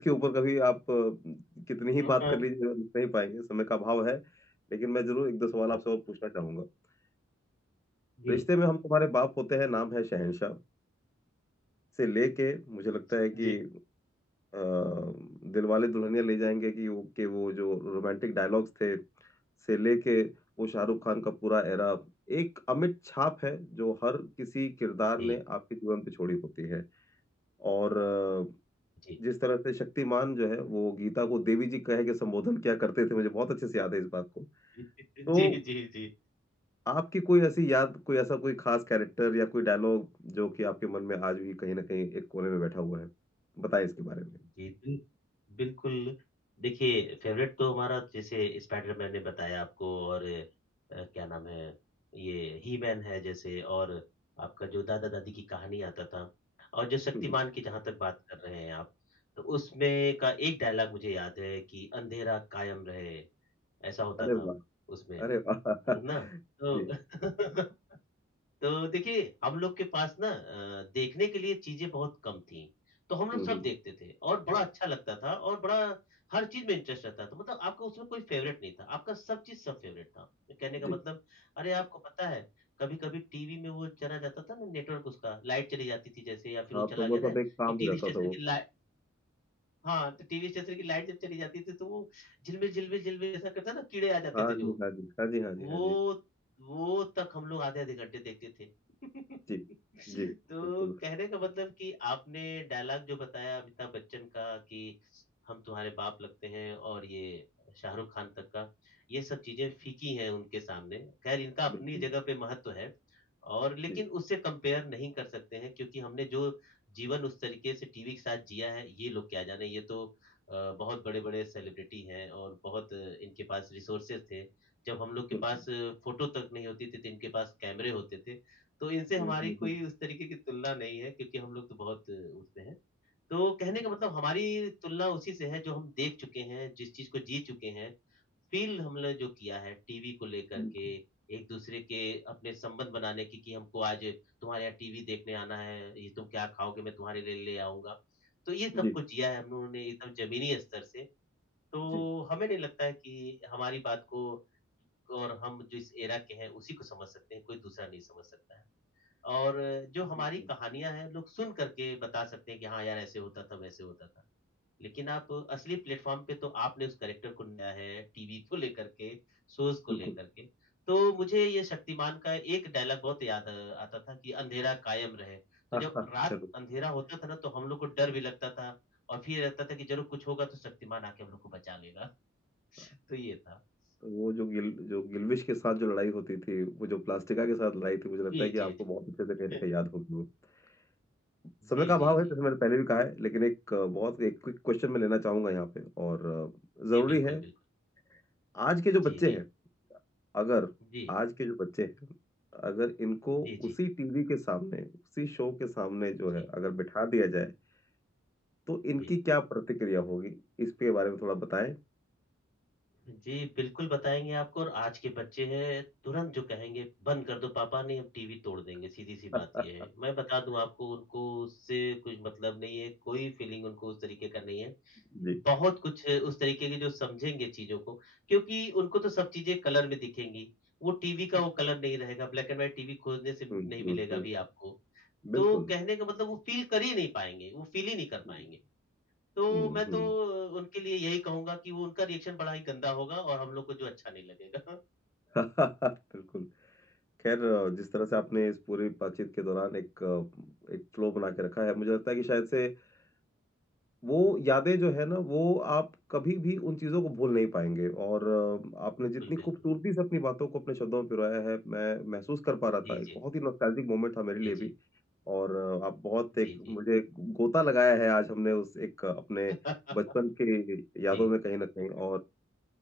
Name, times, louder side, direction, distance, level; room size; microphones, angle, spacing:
voice 1, 0.0-4.2 4.7-6.6 8.3-10.6 12.0-13.7 14.5-19.0 19.7-20.3 20.6-22.0 22.3-26.8 27.6-28.5 29.2-34.5 35.3-35.5 36.9-43.1 43.6-44.3 57.1-57.2 64.2-64.6 65.2-66.0 66.7-66.9 73.3-73.6 80.8-80.9 86.7-88.3 94.3-95.9 99.5-99.6 100.1-100.3 100.6-101.0 111.7-112.0 113.9-114.0 125.3-125.4 129.2-129.5 140.6-140.7 148.8-148.9 151.9-152.0 160.4-160.5 169.9-170.0 175.7-176.0 184.0-190.3 191.7-196.5 196.8-197.4 198.5-199.4 200.3-200.7 201.1-201.9 202.5-204.9 205.2-207.5 208.7-211.8 219.3-219.6 225.1-225.4 233.5-234.2 235.2-235.7 239.5-240.1 245.3-246.5 247.2-250.3 250.7-252.7 254.0-264.7 265.3-269.5 269.9-272.2, left 1 dB, 15° left, 0.9 m, -30 dB
voice 2, 2.0-2.4 5.7-5.8 8.2-8.4 13.3-13.5 25.2-25.4 29.1-29.2 35.2-36.1 44.6-45.0 45.5-46.1 46.6-50.4 50.9-51.7 52.1-54.0 54.4-56.3 56.6-58.8 59.4-63.2 63.8-64.5 64.9-65.2 65.9-66.2 66.6-67.6 68.6-72.7 73.1-76.0 76.3-80.2 80.6-81.2 81.6-82.4 82.8-87.3 87.8-88.6 89.8-94.3 94.6-94.7 95.6-96.2 96.6-98.3 98.6-98.7 100.0-107.4 107.8-108.7 109.1-112.9 113.5-115.3 115.5-116.5 116.9-120.1 120.5-124.5 124.9-126.7 127.0-132.7 133.3-137.9 138.5-141.0 141.3-144.1 144.4-148.0 148.5-151.0 151.7-154.4 155.1-158.2 158.5-158.6 159.2-163.9 164.8-169.2 169.6-170.5 170.9-175.4 175.7-178.7 179.1-181.4 181.6-182.1 182.7-183.6 188.3-188.7 189.5-189.6 191.6-192.1 196.9-197.2 199.1-199.2 200.9-201.1 203.4-203.7 209.0-209.1 213.1-225.0 225.3-230.5 230.8-235.0 235.3-238.6 239.4-244.8 259.0-259.5 262.8-263.1 264.4-264.7 266.4-266.5 269.6-269.7 271.1-271.3, left 3 dB, 45° left, 3.7 m, -35 dB
5.8 x 5.2 x 4.4 m
head